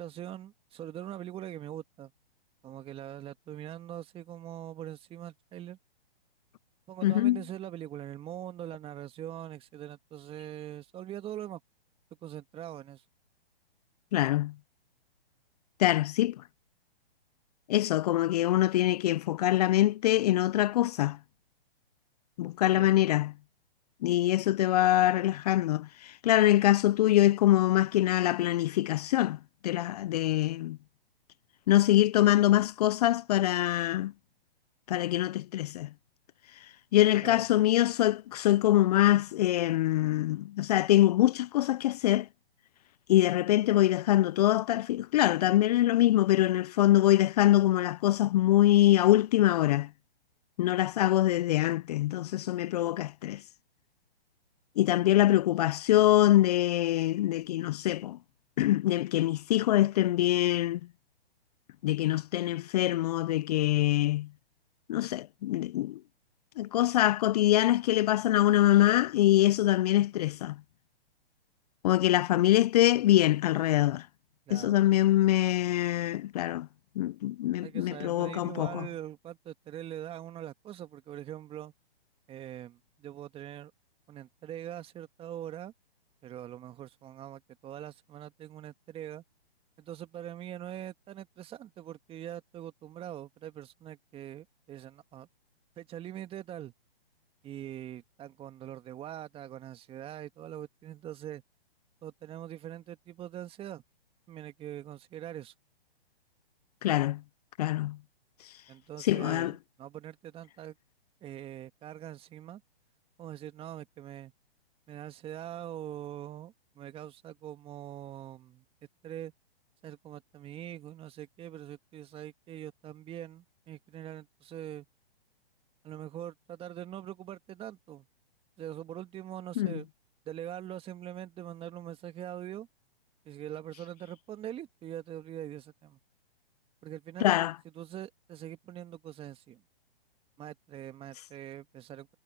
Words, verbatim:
ocasión, sobre todo en una película que me gusta. Como que la, la estoy mirando así como por encima del tráiler. Pongo toda mi Ujú. atención en la película, en el mundo, la narración, etcétera. Entonces, se olvida todo lo demás. Estoy concentrado en eso. Claro, claro, sí, pues. Eso, como que uno tiene que enfocar la mente en otra cosa, buscar la Sí, manera. Y eso te va relajando. Claro, en el caso tuyo es como más que nada la planificación de la, de no seguir tomando más cosas para, para que no te estreses. Yo en el claro. caso mío soy, soy como más, em, o sea, tengo muchas cosas que hacer y de repente voy dejando todo hasta el fin. Claro, también es lo mismo, pero en el fondo voy dejando como las cosas muy a última hora. No las hago desde antes, entonces eso me provoca estrés. Y también la preocupación de, de que, no sé, po, de que mis hijos estén bien, de que no estén enfermos, de que, no sé, de- de cosas cotidianas que le pasan a una mamá y eso también estresa. Como que la familia esté bien alrededor. Eso Claro. también me, claro, m- me, Hay que me saber provoca medir un poco. igual cuánto estrés le da a uno a las cosas, porque por ejemplo, eh, yo puedo tener una entrega a cierta hora, pero a lo mejor supongamos que toda la semana tengo una entrega, entonces para mí ya no es tan estresante porque ya estoy acostumbrado, pero hay personas que, que dicen, no, ah, fecha límite tal, y están con dolor de guata, con ansiedad y toda la cuestión, entonces todos tenemos diferentes tipos de ansiedad, también hay que considerar eso. Claro, claro. Sí, pues, Entonces, ah, no ponerte tanta eh, carga encima, como decir, no, es que me, me da ansiedad o me causa como estrés ser como está mi hijo y no sé qué, pero si tú sabes que ellos están bien en general, entonces a lo mejor tratar de no preocuparte tanto. O sea, eso por último, no sé, mm, delegarlo a simplemente mandarle un mensaje de audio y si la persona te responde, listo, ya te olvidas de ese tema. Porque al final, claro. si tú se- te seguís poniendo cosas encima, más estrés, más estrés, pensar en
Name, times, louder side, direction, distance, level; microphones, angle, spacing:
voice 1, 0.0-2.1 2.6-5.8 6.9-11.6 12.2-13.0 22.7-22.9 37.2-37.5 74.5-74.7 77.6-81.7 82.3-83.7 84.1-85.7 86.2-89.2 89.8-95.3 95.8-96.7 97.4-101.4 102.0-103.8 104.3-105.5 108.7-110.7 111.2-112.6 113.2-114.3 114.9-118.6 119.0-119.3 119.8-124.9 125.8-128.1 128.6-129.9 130.3-132.7 133.3-136.0 136.8-137.3 137.8-139.6 140.4-142.1, right 12 dB, 15° right, 1.9 m, -43 dB
voice 2, 7.0-7.4 14.1-14.5 15.8-16.4 17.7-21.2 22.4-23.3 24.0-30.8 31.7-34.1 34.9-35.9 36.9-42.3 43.1-49.9 50.6-53.4 54.8-58.2 58.6-60.8 61.8-64.3 64.9-66.0 66.6-70.6 71.8-74.1 74.5-76.7 77.0-78.9 106.8-107.2 107.6-108.0 108.4-108.5 109.0-109.5 129.6-129.8 137.2-137.6, left 14 dB, 40° left, 0.7 m, -24 dB
hypercardioid pair, 135°, 31 cm